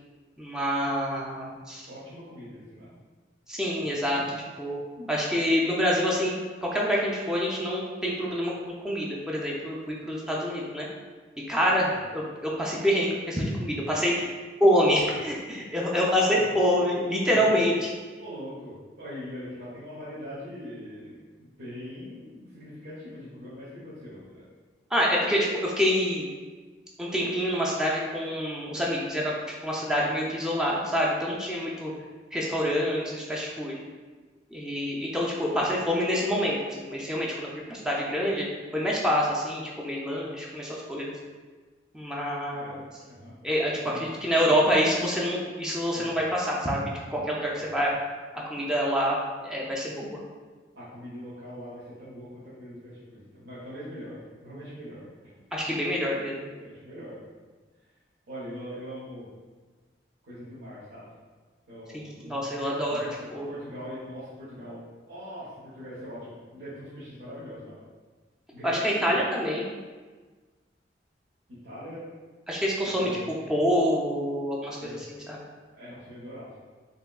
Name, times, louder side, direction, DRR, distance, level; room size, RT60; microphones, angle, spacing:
voice 1, 0.4-1.9 3.5-4.2 4.6-4.8 5.1-10.9 11.5-14.3 14.6-17.9 24.9-26.3 27.0-31.9 32.3-33.8 34.5-38.5 38.7-41.1 41.9-42.8 43.4-47.9 48.3-49.2 49.4-50.2 55.5-56.5 61.9-63.5 68.6-69.7 72.5-73.1 73.5-75.4, equal, 5° right, -4 dB, 0.4 m, -26 dB
voice 2, 1.9-2.9 5.0-5.1 12.0-12.1 16.3-16.8 17.2-17.7 18.2-24.4 42.5-43.3 43.8-44.0 44.4-44.6 45.9-46.2 47.5-47.9 50.8-55.0 56.6-57.2 58.3-59.3 60.2-61.1 61.7-67.8 68.5-69.1 71.5-72.0 73.0-73.5 74.8-75.0 75.7-76.6, equal, 85° right, -11 dB, 0.9 m, -42 dB
3.4 x 2.8 x 2.3 m, 1.4 s
head